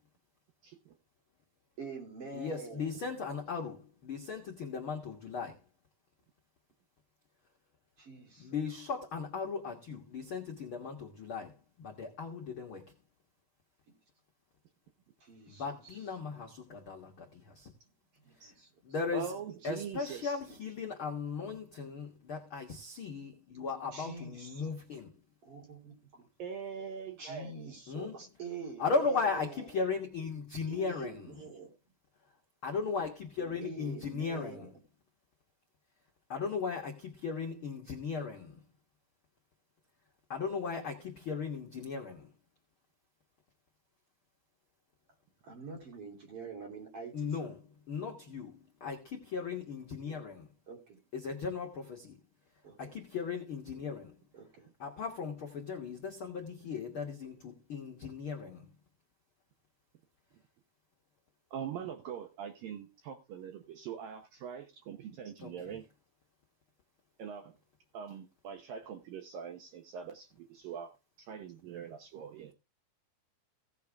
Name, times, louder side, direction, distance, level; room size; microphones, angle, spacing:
voice 1, 0.6-0.9 19.1-20.4 26.4-27.5 61.5-65.8 67.2-67.6 67.9-70.9 71.2-72.5, right 7 dB, 70° right, 2.4 m, -42 dB
voice 2, 1.8-3.0 8.0-8.6 15.2-16.1 18.2-18.7 19.6-19.7 20.5-20.6 23.9-25.0 25.4-26.3 27.2-29.8 30.7-31.7 33.6-34.7 45.4-47.5 50.7-51.0 52.6-53.0 54.3-54.7, right 4 dB, 35° right, 3.5 m, -46 dB
voice 3, 2.3-5.5 8.4-12.9 15.5-17.7 18.8-19.3 19.6-25.1 27.9-28.2 28.8-31.3 32.6-34.7 36.3-38.6 40.3-42.3 47.1-47.6 47.9-50.5 51.1-52.2 52.8-54.1 54.8-58.7 65.4-65.8, left 5 dB, 75° left, 1.2 m, -37 dB
17.0 x 6.8 x 3.5 m
omnidirectional pair, 4.8 m